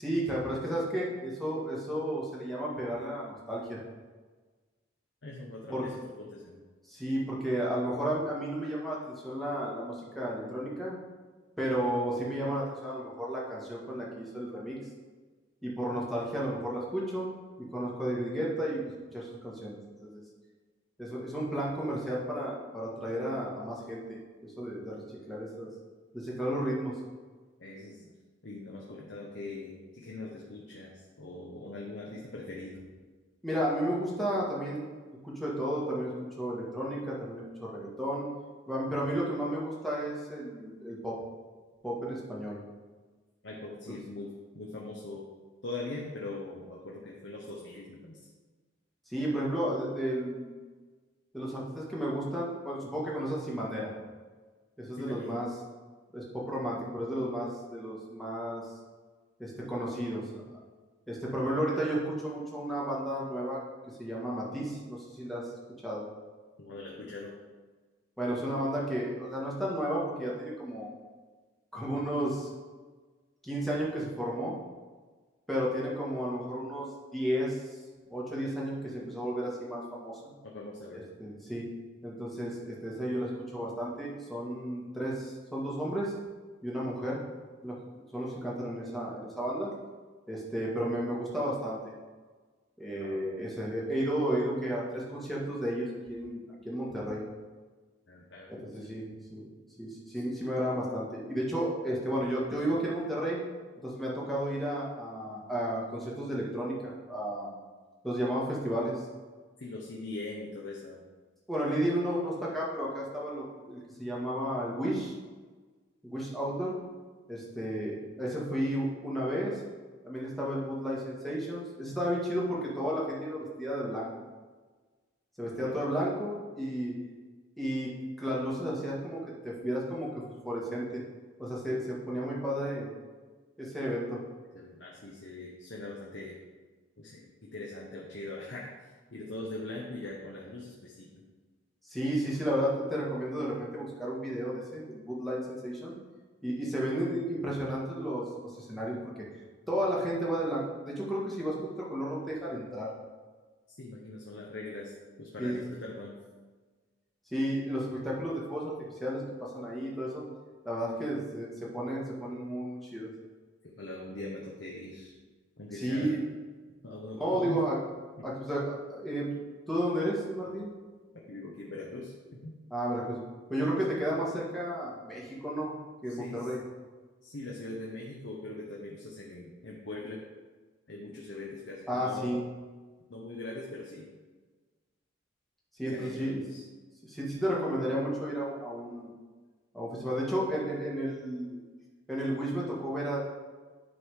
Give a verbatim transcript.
Sí, claro, pero es que sabes que eso, eso se le llama pegarle a la nostalgia. Eso encontrar Por, esos acontecen. sí, porque a lo mejor a, a mí no me llama la atención la, la música electrónica, pero sí me llama la atención a lo mejor la canción con la que hizo el remix. Y por nostalgia a lo mejor la escucho y conozco a David Guetta y escuchar sus canciones. Entonces, eso es un plan comercial para, para atraer a, a más gente. Eso de, de reciclar esas, de reciclar los ritmos. Es, y no me has comentado qué, qué géneros te escuchas o, o algún artista preferido. Mira, a mí me gusta también, escucho de todo, también escucho electrónica, también escucho reggaetón, va- pero a mí lo que más me gusta es el, el pop, pop en español. iPod sí es Pues, muy, muy famoso todavía, pero me acuerdo que fue en los dos mil, me parece. sí, por ejemplo, de, de- de los artistas que me gustan, bueno, supongo que conoces a Sin Bandera. Eso es Sí, de los también. más, es pop romántico, pero es de los más, de los más, este, conocidos. Este, por ejemplo, ahorita yo escucho mucho una banda nueva que se llama Matiz, no sé si la has escuchado. No lo he escuchado. Bueno, es una banda que, o sea, no es tan nueva porque ya tiene como, como unos quince años que se formó, pero tiene como a lo mejor unos diez ocho o diez años que se empezó a volver así más famosa. No, vamos a ver. Este, sí, entonces este, esa yo la escucho bastante. Son tres, son dos hombres y una mujer, los- son los que cantan en esa, en esa banda. Este, pero me, me gusta bastante. Eh, ese, he ido, he ido que a tres conciertos de ellos aquí en, aquí en Monterrey. Ah, ah, Entonces sí, sí, sí, sí, sí, sí me agrada bastante. Y de hecho, este, bueno, yo, yo vivo aquí en Monterrey, entonces me ha tocado ir a, a- a conciertos de electrónica, a los llamados festivales. sí, los E D M y todo eso. Bueno, el I D M no, no está acá, pero acá estaba lo- el que se llamaba el Wish, Wish Outdoor. Este, a ese fui u- una vez. También estaba el Bud Light Sensations. Ese estaba bien chido porque toda la gente iba vestida de blanco. Se vestía todo de blanco y, y las luces hacían como que te vieras como que fosforescente. O sea, se, se ponía muy padre ese evento. Así se suena bastante pues, eh, interesante o chido. Ir todos de blanco y ya con las luces, pues sí. Sí, sí, sí, la verdad te, te recomiendo de repente buscar un video de ese, del Bud Light Sensation. Y, y se ven impresionantes los, los escenarios porque toda la gente va de blanco. De hecho, creo que si vas con otro color no te dejan entrar. Sí, imagino, son las reglas pues para Sí, disfrutar más. sí, los espectáculos de fuegos artificiales que pasan ahí y todo eso, la verdad es que se, se ponen, se ponen muy, muy chidos. Que ojalá un día me toque ir, aunque Sí, sea a uno por no, lo digo, menos. a- a- o sea, eh, ¿tú de dónde eres, Martín? Aquí vivo aquí en Veracruz. Ah, Veracruz. Pues yo creo que te queda más cerca México, ¿no? Que Sí, Monterrey. s- sí, la Ciudad de México, creo que también los hacen en, en Puebla. Hay muchos eventos que hacen, Ah, no, sí. no muy grandes, pero sí, sí Sí, entonces salen sí, buenos. sí, sí, sí te recomendaría mucho ir a, un, a un a un festival. De hecho, en, en- en el, en el Wish me tocó ver a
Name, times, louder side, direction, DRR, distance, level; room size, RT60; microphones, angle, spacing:
voice 1, 0.0-3.8 5.7-5.8 6.9-11.0 11.6-14.8 15.6-17.3 17.6-20.2 21.0-25.0 25.3-25.7 26.1-27.0 33.4-34.9 35.2-38.3 38.7-41.2 41.8-42.6 49.1-50.5 51.3-53.9 54.8-55.5 56.1-58.7 59.4-60.2 61.1-63.6 64.0-65.5 65.8-66.0 68.2-70.9 71.7-72.5 73.4-74.6 75.5-76.9 77.1-77.6 78.1-80.2 80.9-81.7 82.0-86.1 86.6-87.2 87.6-87.8 88.1-89.7 90.3-91.9 92.8-97.2 98.5-99.4 99.8-103.4 103.8-107.5 108.0-109.0 111.5-115.1 116.0-116.8 117.3-119.6 120.0-124.2 125.4-126.9 127.6-129.2 129.4-131.0 131.4-132.9 133.6-134.2 141.9-146.0 146.4-149.0 149.7-152.9 155.4-155.6 157.3-160.2 160.6-163.1 165.7-166.2 167.2-167.8 168.2-169.4 169.7-170.7 172.7-173.2 173.5-175.7 176.0-176.6 181.9-182.4 185.8-186.4 187.0-189.1 189.7-191.6 192.1-193.3, equal, ahead, -6 dB, 1.6 m, -33 dB
voice 2, 5.2-6.6 27.6-28.1 28.4-32.9 43.4-45.2 45.6-48.3 54.9-55.3 66.6-67.4 80.4-81.1 93.0-93.3 98.1-99.0 100.1-100.2 109.6-111.0 125.6-125.7 134.5-136.4 137.0-141.3 153.8-156.2 163.6-165.1 165.6-166.1 166.8-167.6 168.2-168.3 171.1-172.1 172.4-172.5 176.1-176.5 177.2-180.2 180.9-182.3 183.1-184.1 185.9-186.6, left 2 dB, 65° left, -3 dB, 1.0 m, -42 dB
9.9 x 3.9 x 4.8 m, 1.4 s
head